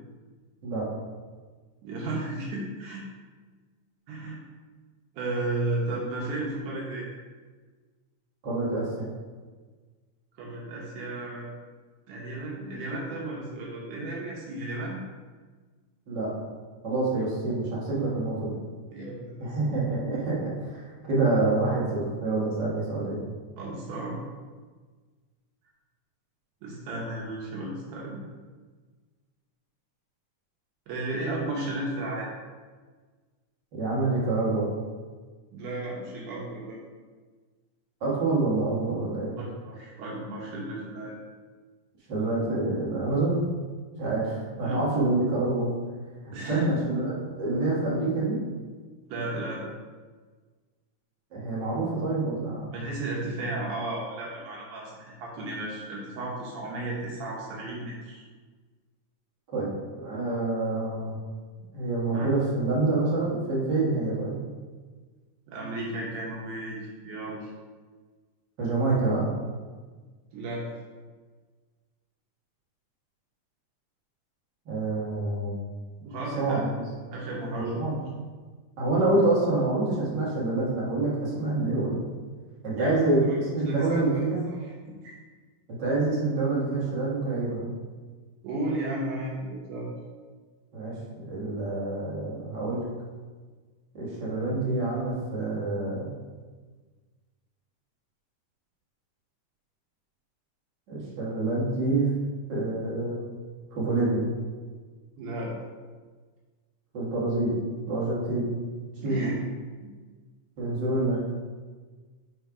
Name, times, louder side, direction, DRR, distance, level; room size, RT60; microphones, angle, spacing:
voice 1, 1.8-3.0 4.1-4.4 5.2-7.1 10.4-11.5 12.1-15.0 18.9-19.8 23.6-24.2 26.6-28.2 30.9-32.3 34.1-34.2 35.5-36.8 39.4-41.2 44.6-44.8 46.3-46.8 49.1-49.6 52.7-58.2 62.1-62.3 65.5-67.5 70.3-70.7 76.0-76.7 77.1-77.9 82.7-83.4 83.6-84.7 85.0-85.1 88.4-89.9 105.2-105.5 109.0-109.3 109.8-109.9, right 2 dB, 75° right, -4 dB, 2.4 m, -34 dB
voice 2, 8.4-9.1 16.1-16.3 16.8-18.5 19.4-23.2 33.7-34.7 38.0-39.4 42.1-43.5 44.0-45.7 46.2-48.4 51.3-52.7 59.5-59.7 60.0-61.2 61.7-64.4 68.6-69.3 74.6-75.6 76.4-76.8 77.5-78.0 78.8-82.0 82.6-84.4 85.8-87.7 90.7-90.9 91.2-92.8 93.9-96.1 100.9-102.1 102.5-103.2 103.7-104.2 106.9-107.5 107.9-108.5 109.0-109.3 110.6-111.2, right 2 dB, 45° right, -6 dB, 1.6 m, -27 dB
5.2 x 4.4 x 4.7 m, 1.4 s
omnidirectional pair, 3.7 m